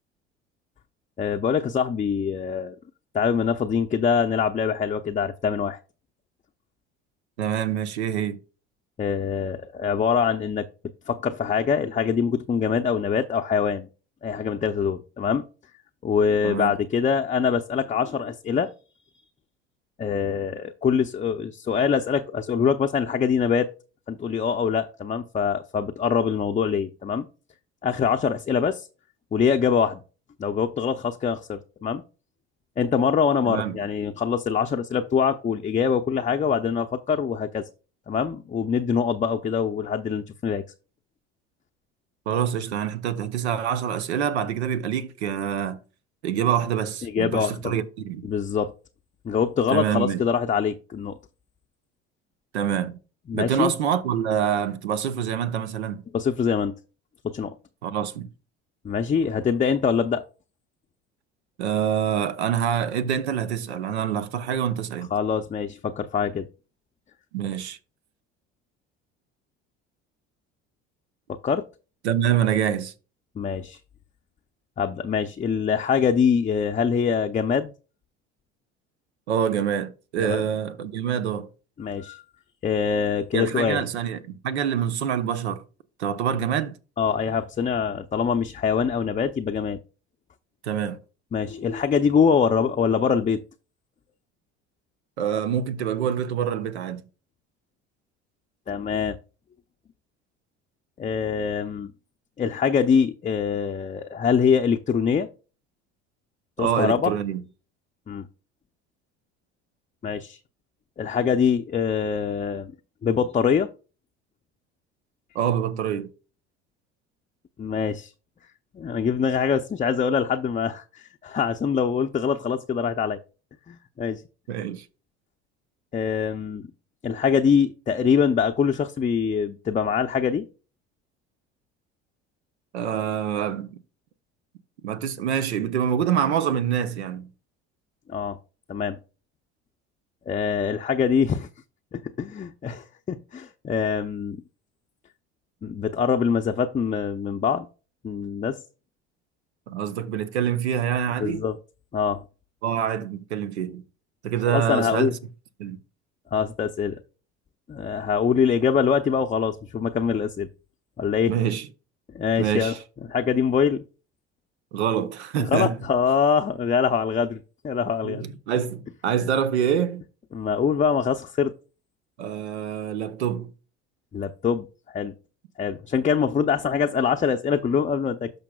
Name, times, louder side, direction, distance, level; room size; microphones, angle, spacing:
voice 1, 1.2-2.7 3.1-5.8 9.0-10.7 11.1-13.9 14.2-15.4 16.0-18.7 20.0-23.7 24.1-27.3 27.8-28.9 29.3-30.0 30.4-32.0 32.8-37.6 38.1-40.6 47.0-47.8 48.2-48.7 49.2-51.1 53.3-53.7 56.1-56.8 57.2-57.6 58.8-60.2 65.1-66.5 71.3-71.6 73.4-73.8 74.8-77.7 80.2-80.4 81.8-82.2 82.6-83.8 87.0-89.8 91.3-93.4 98.7-99.2 101.0-101.9 102.4-105.3 106.6-107.1 108.1-108.3 110.0-110.4 111.0-112.7 113.0-113.7 117.6-118.1 118.7-123.2 123.7-124.2 125.9-126.6 127.0-130.4 138.1-138.4 138.7-139.0 140.3-141.5 141.9-144.4 145.6-147.7 148.0-148.6 151.2-151.5 151.9-152.2 154.5-155.1 156.3-157.0 157.7-160.5 161.0-161.3 162.1-162.8 163.1-163.8 165.4-168.2 170.3-171.5 174.1-174.7 174.9-175.1 175.6-178.3, left 6 dB, 25° left, 0.5 m, -24 dB
voice 2, 7.4-8.4 16.4-16.8 33.4-33.8 42.3-45.8 46.2-48.3 49.7-50.2 52.5-53.0 53.3-56.0 57.8-58.3 61.6-65.1 67.3-67.8 72.0-72.9 79.3-81.5 83.3-85.6 86.0-86.7 90.6-91.0 95.2-97.0 106.6-107.4 115.3-116.1 124.5-124.8 132.7-133.8 134.8-137.3 149.7-151.4 152.6-153.8 154.2-155.1 155.6-155.8 161.3-161.7 162.4-162.8 164.7-165.8 168.0-170.0 172.2-173.5, right 9 dB, 90° right, 0.7 m, -26 dB
13.0 x 5.1 x 2.3 m
hypercardioid pair, 70°, 33 cm